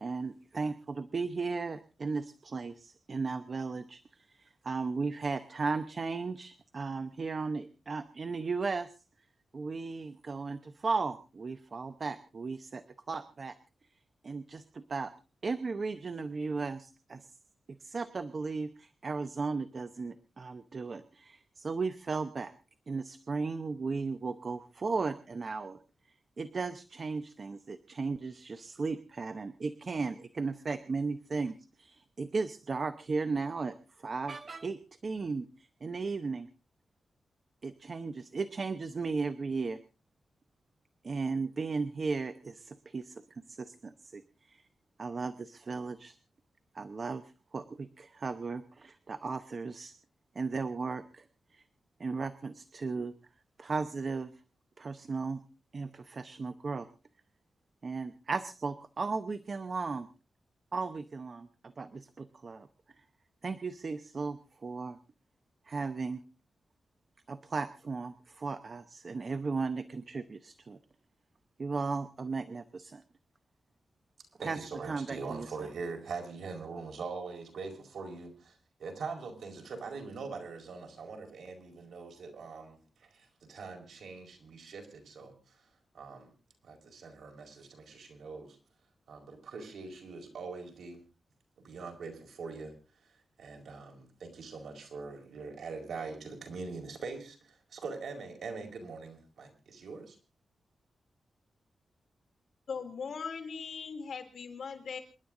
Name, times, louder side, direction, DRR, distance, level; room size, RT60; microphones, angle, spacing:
voice 1, 0.0-8.9 9.5-13.5 14.2-15.1 15.4-17.3 17.7-22.5 22.9-25.8 26.4-36.5 37.6-39.8 41.0-44.6 45.0-46.2 46.7-47.2 47.5-49.9 50.3-51.2 51.5-51.6 52.0-53.1 53.6-54.3 54.8-55.4 55.7-56.9 57.8-60.1 60.7-62.7 63.0-63.1 63.4-65.0 65.7-66.2 67.3-70.8 71.6-73.0 74.4-74.6 74.9-75.5, right 4 dB, 35° right, 10 dB, 0.8 m, -36 dB
voice 2, 74.4-85.7 85.9-86.3 86.6-88.6 89.1-91.0 91.6-100.2, right 4 dB, 90° right, 3 dB, 4.8 m, -43 dB
voice 3, 102.7-105.0, left 5 dB, 65° left, 3 dB, 3.6 m, -39 dB
27.5 x 11.0 x 3.8 m, 0.36 s
wide cardioid pair, 170°, 0 cm